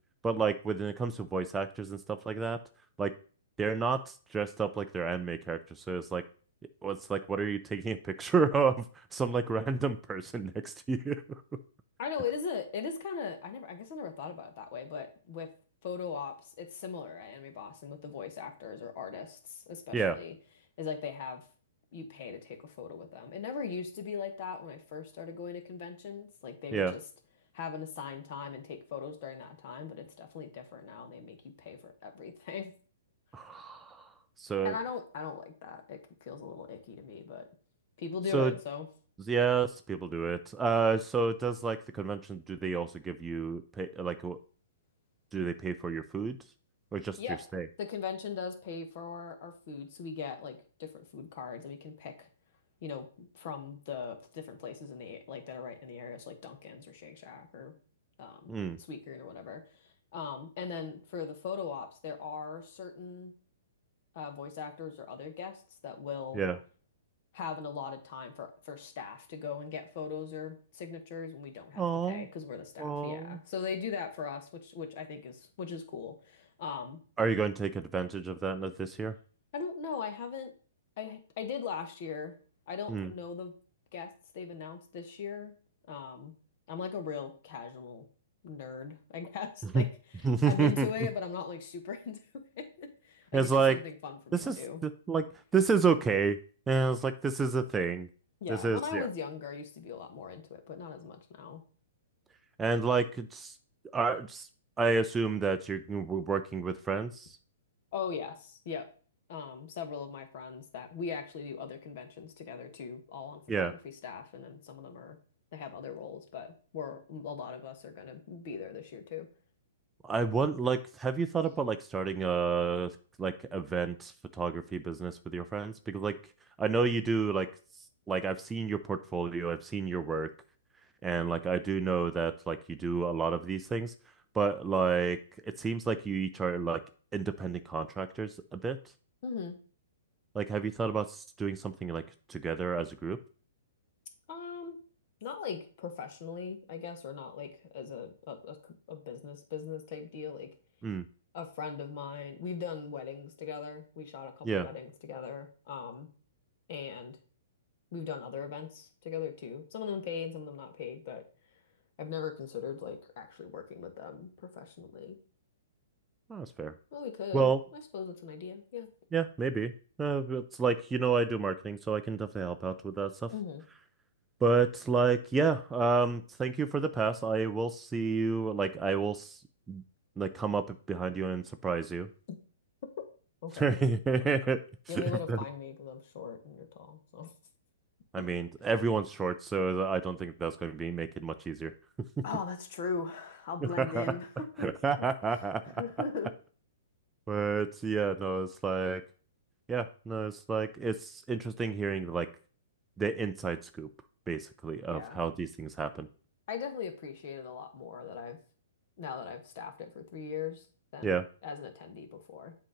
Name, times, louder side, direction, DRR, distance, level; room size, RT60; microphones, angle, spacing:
voice 1, 0.2-2.6 3.0-3.1 3.6-5.6 5.9-6.2 6.8-8.8 9.1-11.2 19.9-20.2 26.7-26.9 33.3-34.0 34.4-34.7 38.3-38.5 39.3-44.4 45.3-46.4 46.9-47.2 47.5-47.7 58.5-58.8 66.3-66.6 71.8-72.3 72.8-73.4 77.2-79.1 82.9-83.1 89.7-89.8 90.2-90.9 93.3-93.8 94.3-94.6 94.8-95.3 95.5-96.4 96.7-98.1 98.5-99.1 102.6-103.5 103.9-104.5 104.8-107.3 113.5-113.7 120.0-126.2 126.6-127.5 128.1-130.3 131.0-133.9 134.3-135.2 135.6-136.8 137.1-138.8 140.3-142.0 142.3-143.2 150.8-151.0 154.4-154.7 166.3-166.7 167.3-167.6 169.1-169.7 170.0-173.3 174.4-179.4 179.7-179.8 180.2-182.1 183.5-184.6 185.3-185.4 188.1-191.7 193.8-194.1 194.6-195.8 197.3-199.0 199.7-202.3 203.0-203.9 204.3-206.1 211.0-211.2, right 5 dB, 15° right, 9 dB, 0.4 m, -30 dB
voice 2, 12.0-15.5 15.8-20.3 20.8-21.5 21.9-27.0 27.5-32.7 34.6-37.5 38.0-38.9 47.2-47.4 47.8-52.3 52.8-57.7 58.2-58.5 58.8-63.3 64.1-66.4 67.3-77.0 79.5-80.5 81.0-82.4 82.7-83.5 83.9-85.5 85.9-86.3 86.7-88.1 88.4-89.8 90.1-92.2 92.5-94.8 98.4-101.6 107.9-108.8 109.3-115.2 115.5-119.3 139.2-139.5 144.3-144.8 145.2-150.5 151.3-156.1 156.7-157.2 157.9-161.2 162.0-165.2 166.9-168.9 173.3-173.6 183.4-183.7 184.9-187.3 188.2-188.3 192.2-194.3 195.8-196.3 204.9-205.2 206.5-208.4 209.0-210.7 210.9-212.5, left 6 dB, 50° left, 6 dB, 1.3 m, -40 dB
7.5 x 2.9 x 5.0 m, 0.40 s
hypercardioid pair, 125°, 0 cm